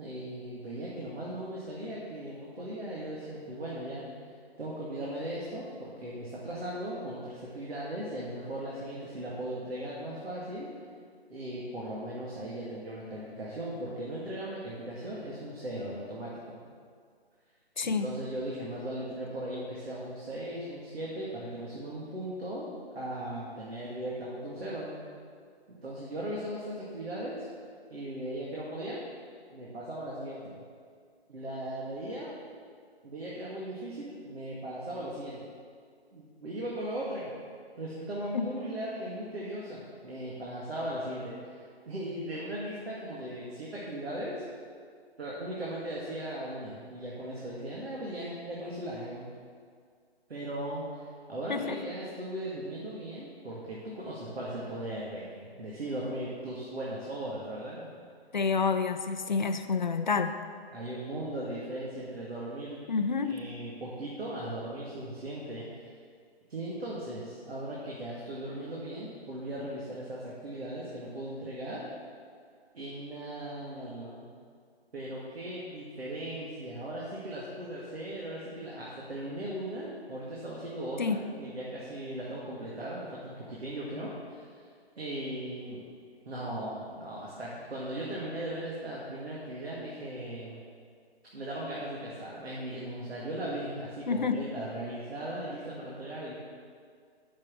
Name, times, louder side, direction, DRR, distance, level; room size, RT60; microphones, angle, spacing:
voice 1, 0.0-4.0 4.6-10.7 11.3-16.6 17.8-24.9 25.7-27.4 27.9-29.0 29.5-30.6 31.3-32.3 33.0-35.4 36.1-37.3 37.8-41.6 41.9-44.4 45.2-49.3 50.3-57.8 60.7-62.8 63.2-65.9 66.5-71.8 72.7-74.3 74.9-84.5 85.0-85.8 86.2-90.6 91.3-96.3, right 1 dB, 75° right, -6 dB, 2.2 m, -38 dB
voice 2, 17.8-18.1 38.3-38.5 51.5-51.8 58.3-60.4 62.9-63.4 81.0-81.3 94.1-94.5, left 5 dB, 45° left, 9 dB, 0.6 m, -28 dB
7.1 x 6.7 x 7.5 m, 2.1 s
hypercardioid pair, 175°, 32 cm